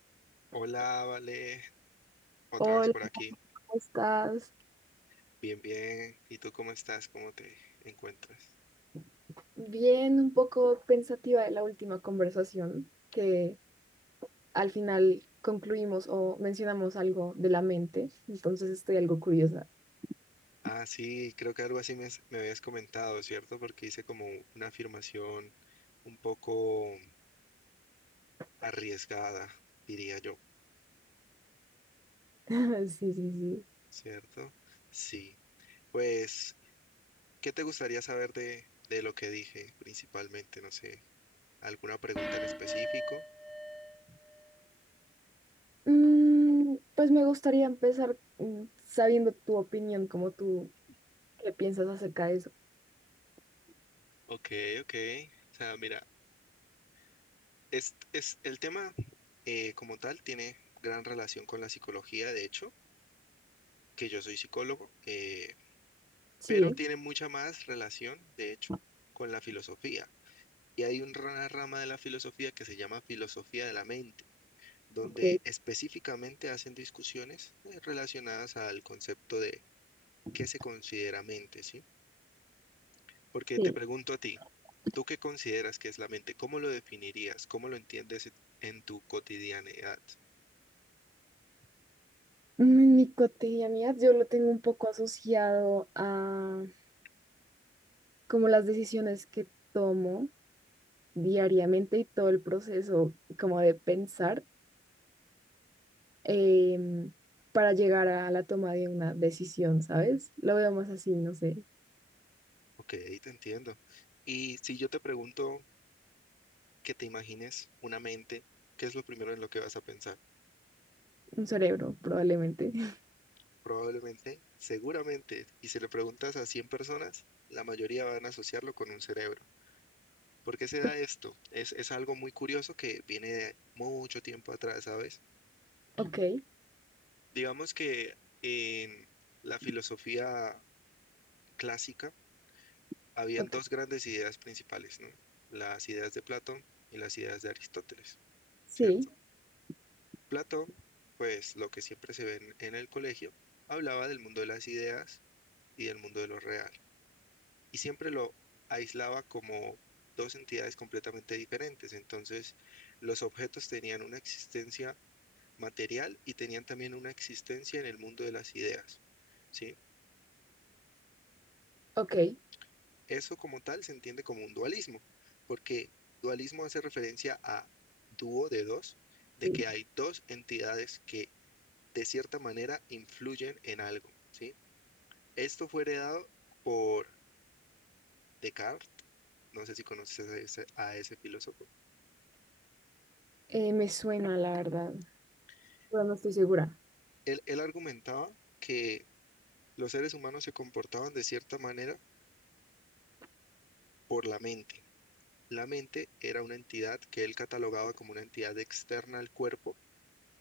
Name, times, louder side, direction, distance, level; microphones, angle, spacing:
voice 1, 0.5-1.7 2.5-3.3 5.4-8.5 20.6-25.5 26.0-27.1 28.6-29.6 29.9-30.4 33.9-35.3 35.7-36.5 37.4-41.0 41.6-43.2 54.3-56.0 57.7-59.1 59.5-62.7 64.0-65.5 66.5-68.7 69.2-70.4 70.8-74.1 74.6-79.6 80.3-81.8 83.3-84.4 84.9-88.3 88.6-90.0 112.9-115.6 116.8-118.4 118.8-120.2 123.6-127.2 127.5-129.4 130.5-135.2 137.3-138.1 138.4-139.1 139.4-140.6 141.6-142.1 142.5-142.7 143.2-145.2 145.5-146.6 146.9-148.2 148.8-148.9 150.3-150.8 151.2-153.3 153.7-155.2 155.8-156.7 157.7-158.3 158.7-159.8 160.2-165.0 165.6-169.0 169.5-169.8 173.1-175.0 175.5-175.9 176.2-177.7 178.2-178.9 179.4-181.3 181.9-184.0 184.3-184.5 185.4-186.3 186.6-187.1 188.4-188.8 189.5-191.5 195.5-195.8 197.3-198.4 198.6-199.0 199.8-202.0 204.1-204.8 205.5-209.7, left 3 dB, 50° left, 5.8 m, -39 dB
voice 2, 2.6-2.9 3.7-4.4 8.9-9.0 9.6-12.8 13.1-13.5 14.5-19.6 32.5-33.6 45.9-48.7 48.9-50.7 51.4-52.4 66.5-66.7 75.2-75.4 80.3-80.4 83.6-83.7 92.6-96.7 98.3-99.4 99.7-100.3 101.2-103.1 103.4-104.4 106.2-107.1 107.5-111.6 121.4-123.0 136.0-136.4 148.8-149.1 172.0-172.4 179.4-179.6 193.5-195.0 195.9-196.7, right 1 dB, 20° right, 1.4 m, -28 dB
sound 1, 42.2-44.0 44.3-44.4, equal, ahead, 3.1 m, -39 dB
head